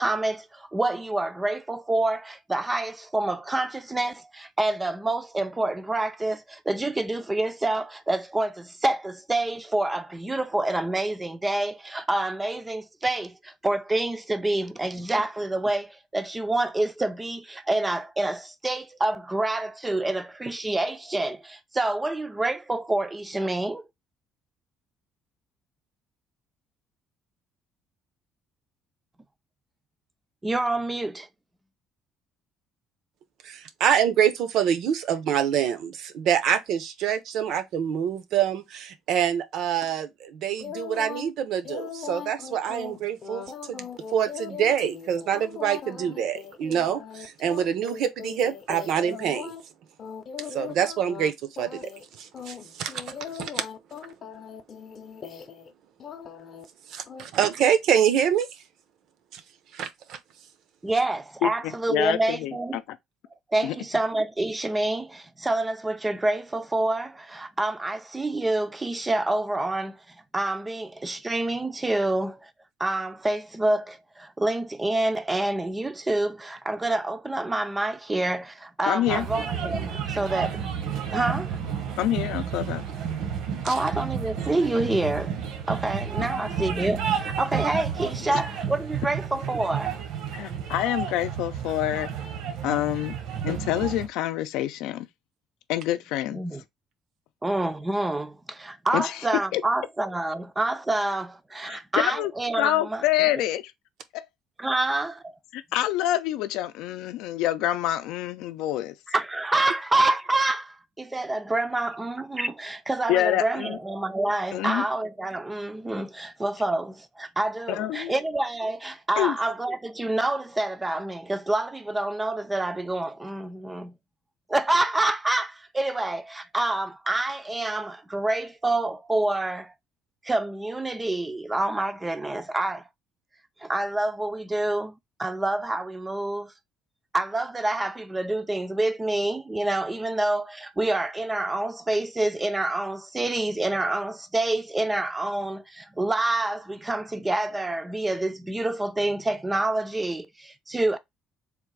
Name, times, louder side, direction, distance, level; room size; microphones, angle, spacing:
voice 1, 0.0-23.9 30.4-31.3 60.8-62.8 63.5-72.5 72.8-80.6 81.1-81.6 83.6-85.3 85.7-90.0 96.3-96.6 97.4-103.0 104.6-105.3 109.1-124.0 124.5-129.7 130.2-132.8 133.6-134.9 135.2-136.5 137.1-151.0, right 2 dB, 10° right, 0.4 m, -27 dB
voice 2, 33.4-49.5 50.5-51.9 52.2-53.7 56.9-58.5 59.3-59.4 59.7-60.2 83.6-83.7, right 9 dB, 60° right, 0.6 m, -26 dB
sound 1, 40.6-41.3 41.6-49.6 50.0-51.3 51.6-52.1 52.3-55.7 56.0-56.7 57.1-57.3, left 7 dB, 35° left, 0.6 m, -39 dB
voice 3, 61.9-62.8 63.6-63.7 78.9-79.3 82.0-82.8 86.2-86.4 88.3-88.4 90.3-92.1 92.6-93.1 93.4-95.1 95.7-96.4 98.9-99.2 99.5-99.6 101.7-102.3 102.6-103.7 104.1-104.2 105.5-108.9 113.1-113.8 114.5-114.8 117.7-118.1 119.2-119.4, left 13 dB, 90° left, 0.5 m, -26 dB
sound 2, 79.0-94.1, right 7 dB, 75° right, 1.0 m, -31 dB
3.5 x 2.5 x 4.6 m
cardioid pair, 175°, 0 cm